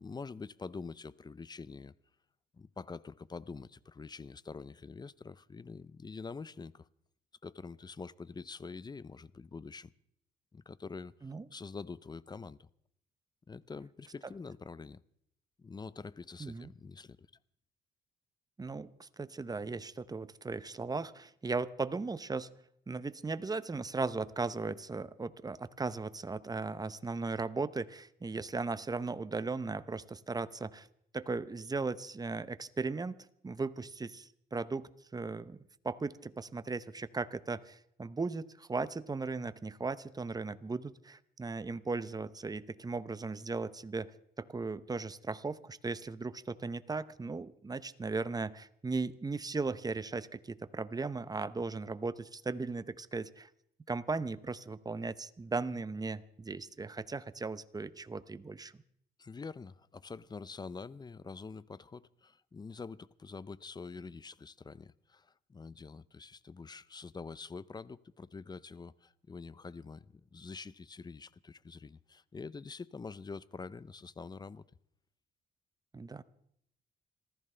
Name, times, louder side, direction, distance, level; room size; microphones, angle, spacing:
voice 1, 0.0-1.9 2.5-6.9 7.4-9.9 10.5-12.7 13.5-15.0 15.6-17.3 59.2-74.6, left 4 dB, 20° left, 0.5 m, -46 dB
voice 2, 18.6-22.5 22.9-30.9 31.1-33.2 33.4-44.1 44.4-53.5 53.9-58.7 75.9-76.2, right 4 dB, 20° right, 0.7 m, -37 dB
26.5 x 14.5 x 3.3 m
cardioid pair, 90°, 20 cm